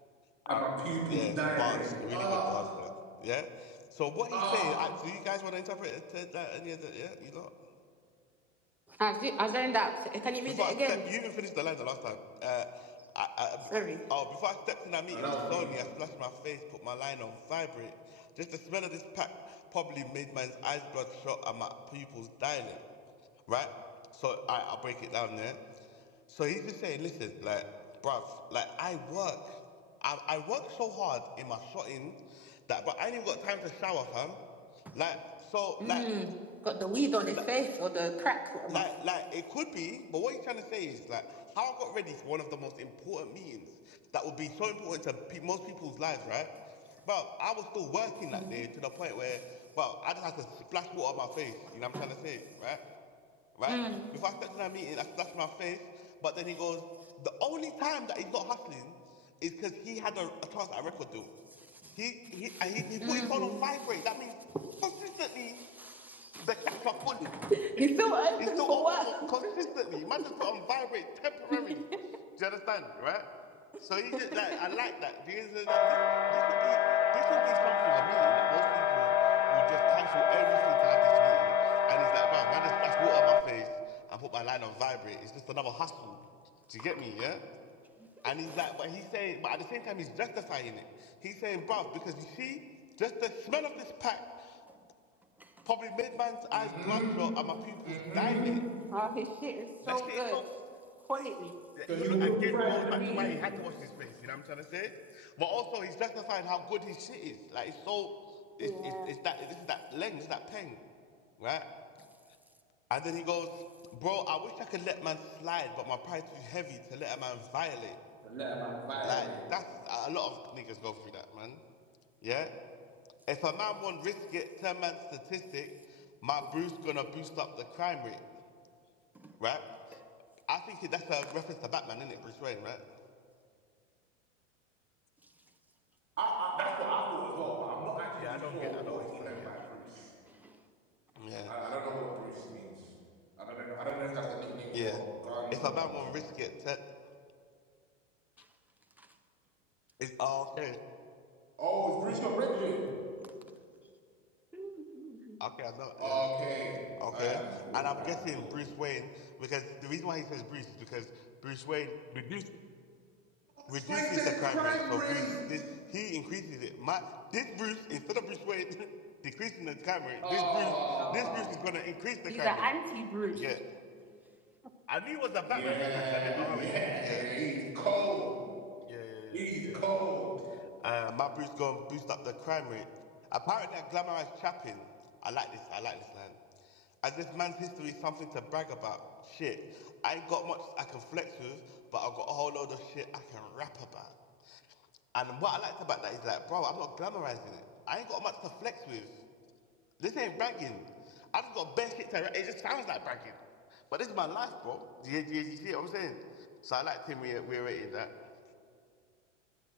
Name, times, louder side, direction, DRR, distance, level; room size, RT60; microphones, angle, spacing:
voice 1, 0.5-2.7 4.3-4.7 15.1-15.7 96.5-97.2 97.8-98.5 101.9-103.4 118.2-119.4 136.2-140.1 141.5-142.9 143.4-145.8 146.1-146.2 151.6-152.9 156.0-156.8 157.1-158.5 163.9-165.4 170.2-171.5 175.4-178.4 179.3-180.3, right 2 dB, 75° right, -3 dB, 3.7 m, -34 dB
voice 2, 1.1-2.9 3.2-7.5 10.5-13.7 14.1-22.8 23.5-23.7 24.1-25.6 26.3-27.6 28.0-29.6 30.0-34.4 34.9-36.1 37.3-37.4 38.7-46.5 47.1-52.8 53.6-53.8 54.1-56.8 57.2-58.9 59.4-61.3 62.0-64.4 64.8-65.6 66.4-67.3 68.4-71.7 72.4-73.2 73.8-76.0 76.3-76.8 77.1-86.2 86.7-87.4 88.2-92.6 93.0-94.6 95.7-98.6 99.9-100.4 101.8-108.1 108.6-110.8 111.4-111.6 112.9-113.6 113.9-118.0 119.0-121.6 122.2-122.5 123.3-128.2 129.4-129.6 130.5-132.8 138.2-139.6 141.2-141.5 144.7-145.0 145.5-146.8 150.0-150.8 155.4-156.3 157.0-157.4 157.7-162.4 163.7-165.6 165.9-168.9 169.2-170.7 171.1-172.7 173.3-173.6 174.9-177.2 178.9-179.8 180.8-182.8 183.3-184.8 185.2-186.4 186.7-194.1 194.4-194.6 195.1-197.6 197.9-199.1 200.0-203.3 203.7-206.2 206.6-208.1, left 10 dB, 30° left, 14 dB, 0.7 m, -37 dB
voice 3, 8.9-11.0 13.7-14.0 34.9-35.0 35.8-36.3 36.6-38.8 48.3-48.6 51.9-52.1 53.7-54.1 61.6-62.0 62.5-62.6 63.0-63.6 64.5-64.8 65.8-66.8 67.4-69.5 71.5-71.6 71.9-72.0 73.7-73.8 74.1-74.4 74.7-74.8 77.3-77.7 88.2-88.6 95.4-95.5 98.9-100.4 101.1-101.5 108.6-109.1 129.2-129.3 138.6-138.7 139.6-139.7 140.4-140.6 141.4-141.5 154.5-155.4 171.0-171.5 172.3-173.5 176.4-176.5, right 2 dB, 5° right, 5 dB, 0.6 m, -34 dB
sound 1, 75.7-83.4, left 10 dB, 60° left, 0.8 m, -26 dB
23.0 x 8.0 x 6.1 m, 2.2 s
figure-of-eight pair, 95°, 38 cm